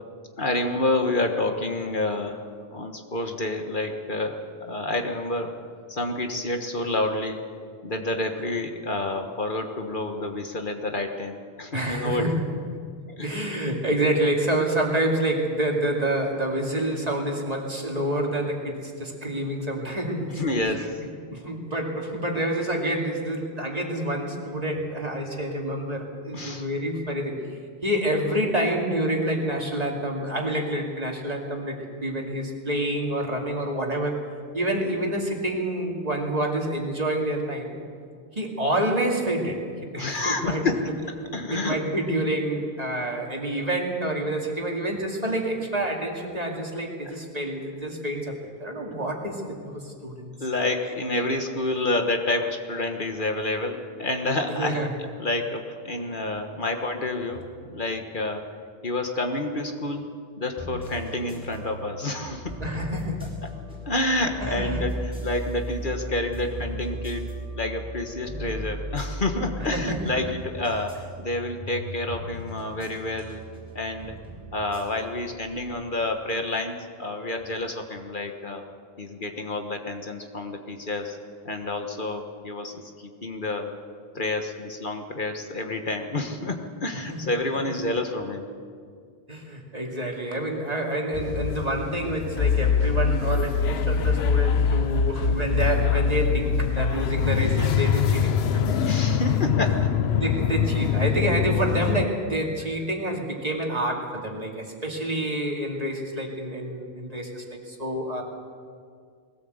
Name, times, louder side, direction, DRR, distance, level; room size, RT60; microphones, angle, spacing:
voice 1, 0.4-2.5 2.7-5.6 5.9-7.4 7.8-12.3 13.1-13.4 20.3-21.0 26.3-26.7 39.9-41.8 50.4-54.9 55.2-58.5 58.8-60.0 60.4-62.8 63.8-73.4 73.7-74.2 74.5-78.6 79.0-81.2 81.4-83.7 84.1-88.5 98.8-99.9, left 2 dB, 55° left, 4 dB, 1.6 m, -29 dB
voice 2, 11.7-12.3 13.2-20.4 21.2-27.4 27.8-34.2 34.5-37.8 38.3-40.7 41.5-50.3 54.5-54.9 62.6-63.3 64.4-64.8 69.7-70.0 89.3-98.6 100.1-108.2, right 1 dB, 40° right, 0 dB, 2.7 m, -28 dB
sound 1, 60.6-75.8, right 1 dB, 5° right, 6.1 m, -37 dB
sound 2, 91.1-102.1, left 6 dB, 80° left, 1.0 m, -23 dB
20.5 x 17.5 x 8.0 m, 2.2 s
omnidirectional pair, 1.0 m